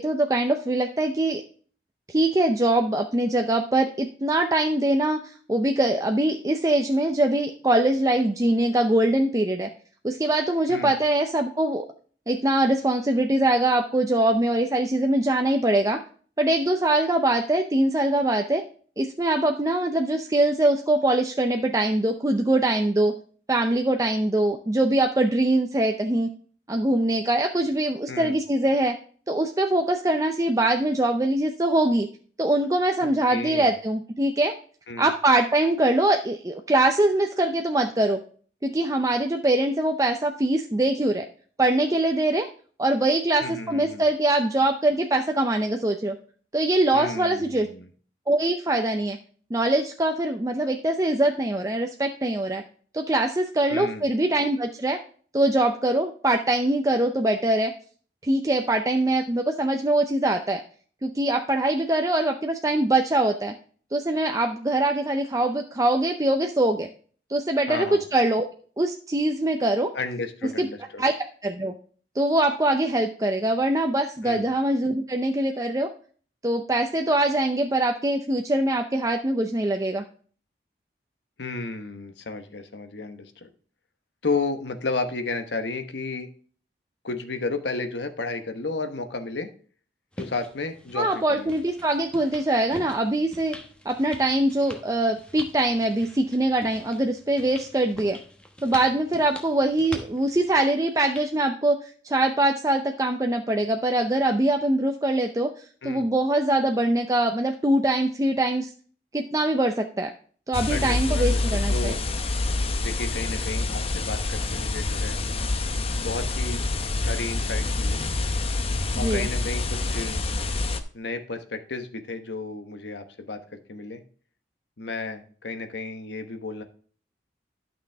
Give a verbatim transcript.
तो तो kind of लगता है कि ठीक है जॉब अपनी जगह पर इतना टाइम देना वो भी क अभी इस एज में जब भी कॉलेज लाइफ जीने का गोल्डन पीरियड है। उसके बाद तो मुझे हुँ, पता है सबको वो इतना रिस्पॉन्सिबिलिटीज़ आएगा आपको जॉब में और ये सारी चीज़ें में जाना ही पड़ेगा। बट एक दो साल का बात है, तीन साल का बात है, इसमें आप अपना मतलब जो स्किल्स है उसको पॉलिश करने पे टाइम दो, खुद को टाइम दो, फैमिली को टाइम दो, जो भी आपका ड्रीम्स है कहीं अ, घूमने का या कुछ भी उस तरह हुँ, की चीज़ें हैं, तो उस पे फ़ोकस करना चाहिए। बाद में जॉब वाली चीज़ तो होगी, तो उनको मैं ओके। समझाती रहती हूँ कि ठीक है, आप हुँ, पार्ट टाइम कर लो इ इ क्लासेस मिस करके तो मत करो। क्योंकि हमारे जो पेरेंट्स हैं वो पैसा फीस दे क्यों रहे? पढ़ने के लिए दे रहे हैं और वही हुँ, क्लासेस हुँ, को हुँ, मिस हुँ, करके आप जॉब करके पैसा कमाने का सोच रहे हो। तो ये लॉस वाला सिचुएशन हुँ, कोई फ़ायदा नहीं है। नॉलेज का फिर मतलब एक तरह से इज़्ज़त नहीं हो रहा है, रिस्पेक्ट नहीं हो रहा है। तो क्लासेस कर लो, हुँ, फिर भी टाइम बच रहा है, तो जॉब करो, पार्ट टाइम ही करो तो बेटर है। ठीक है, पार्ट टाइम में मेरे को समझ में वो चीज़ आता है, क्योंकि आप पढ़ाई भी कर रहे हो और आपके पास टाइम बचा होता है। तो उस समय आप घर आके खाली खाओ ब खाओगे, पियोगे, सोओगे। तो उससे बेटर है कुछ हाँ, कर लो, उस चीज़ में करो, अंडरस्टूड, जिसकी अंडरस्टूड। पढ़ाई आप कर रहे हो। तो वो आपको आगे हेल्प करेगा, वरना बस हुँ, गधा मज़दूरी करने के लिए कर रहे हो तो पैसे तो आ जाएँगे पर आपके फ्यूचर में आपके हाथ में कुछ नहीं लगेगा। हुँ, समझ गया, समझ गया, अंडरस्टूड। तो मतलब आप ये कहना चाह रही हैं कि कुछ भी करो, पहले जो है पढ़ाई कर लो और मौका मिले तो साथ में हाँ, जॉब भी कर लो। अपॉर्च्युनिटीज़ तो आगे खुलते जाएगा ना, अभी से अपना टाइम जो अ, पीक टाइम है अभी सीखने का टाइम अगर इस पे वेस्ट कर दिए, तो बाद में फिर आपको वही उसी सैलरी पैकेज में आपको चार पाँच साल तक काम करना पड़ेगा। पर अगर अभी आप इम्प्रूव कर लेते हो, तो वो हुँ, बहुत ज़्यादा बढ़ने का मतलब टू टाइम्स, थ्री टाइम्स कितना भी बढ़ सकता है। तो अभी टाइम को अंडरस्टूड, वेस्ट नहीं अंडरस्टूड। करना तो चाहिए। देखिए, कहीं न कहीं आपसे बात करके मुझे जो है बहुत ही सारी इनसाइट्स मिली और जी। कहीं न कहीं कुछ नए पर्सपेक्टिव्स भी थे जो मुझे आपसे बात करके मिले। मैं कहीं न कहीं ये भी बोलना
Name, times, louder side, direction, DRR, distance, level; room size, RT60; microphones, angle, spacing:
voice 1, 0.0-1.4 2.1-9.7 10.0-11.8 12.3-16.0 16.4-18.6 19.0-23.1 23.5-26.3 26.7-28.9 29.3-32.1 32.4-34.5 35.0-38.2 38.6-41.2 41.6-42.5 42.8-46.2 46.5-47.7 48.3-49.2 49.5-52.6 52.9-55.0 55.3-57.7 58.2-60.6 61.0-63.5 63.9-66.9 67.3-68.5 68.8-69.9 70.6-70.7 71.0-71.1 71.4-71.8 72.1-75.9 76.4-80.0 91.0-93.6 93.8-98.2 98.6-105.5 105.8-108.7 109.1-110.1 110.5-111.9 119.0-119.3, right 1 dB, 20° right, 4 dB, 0.5 m, -23 dB
voice 2, 33.0-33.7 34.9-35.1 43.4-44.0 46.9-47.9 53.7-54.1 67.7-68.0 69.9-71.0 74.2-74.5 81.4-83.5 84.2-86.3 87.0-89.5 90.2-91.5 105.8-106.1 110.7-112.0 112.8-115.2 116.0-116.6 117.0-118.0 119.0-120.2 120.9-124.0 124.8-126.6, left 3 dB, 80° left, 8 dB, 1.2 m, -32 dB
sound 1, 90.1-101.3, equal, 5° left, 1.1 m, -44 dB
sound 2, 110.5-120.8, left 2 dB, 35° left, 0.7 m, -27 dB
11.5 x 6.1 x 3.5 m, 0.43 s
head